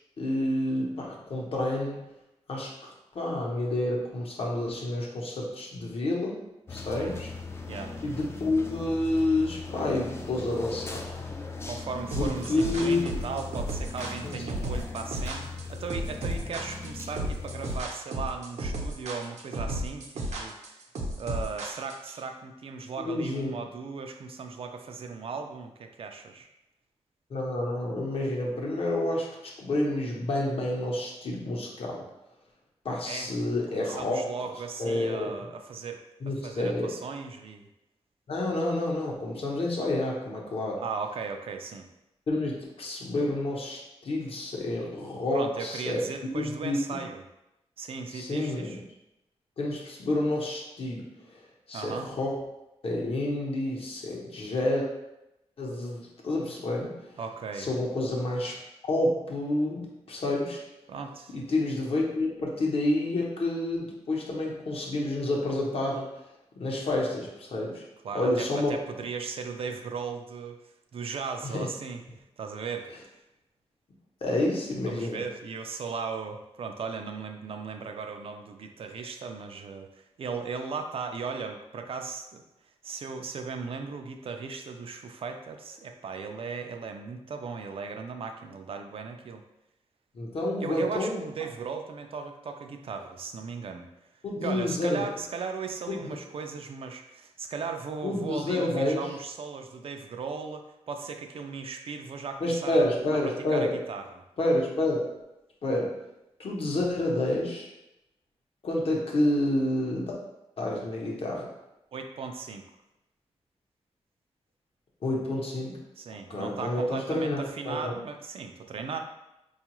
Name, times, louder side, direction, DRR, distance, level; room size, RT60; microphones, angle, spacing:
voice 1, 0.2-2.1 2.5-6.4 6.7-7.3 8.0-11.1 12.1-13.3 14.2-14.4 23.0-23.6 27.3-32.0 32.8-34.5 34.8-35.3 36.2-36.9 38.3-40.8 42.3-46.0 46.3-47.0 48.1-48.8 49.6-52.3 52.8-54.9 55.6-57.2 57.6-58.6 58.9-60.6 61.3-66.1 66.6-67.8 68.1-68.7 71.4-71.7 74.2-75.2 90.1-91.2 94.2-95.1 95.9-96.2 98.0-99.1 102.4-103.7 104.4-105.1 105.6-105.9 106.4-107.7 108.6-110.1 110.6-111.5 115.0-115.8 116.3-117.9, left 1 dB, 60° left, -2 dB, 0.8 m, -29 dB
sound 1, 6.7-17.8, left 3 dB, 25° left, 0.3 m, -39 dB
voice 2, 11.7-20.0 20.4-20.8 21.2-26.5 33.0-33.3 33.7-37.7 40.8-41.9 45.3-47.2 47.8-48.8 51.7-52.1 57.2-57.7 60.9-61.4 68.0-70.6 70.9-72.0 72.4-72.9 74.8-82.4 82.8-89.4 90.6-93.9 94.4-102.9 103.2-104.2 111.9-112.6 116.0-119.0, right 5 dB, 60° right, 5 dB, 0.4 m, -37 dB
sound 2, 12.1-22.1, right 1 dB, 85° right, 0.7 m, -33 dB
4.5 x 2.3 x 2.9 m, 0.91 s
wide cardioid pair, 155°, 11 cm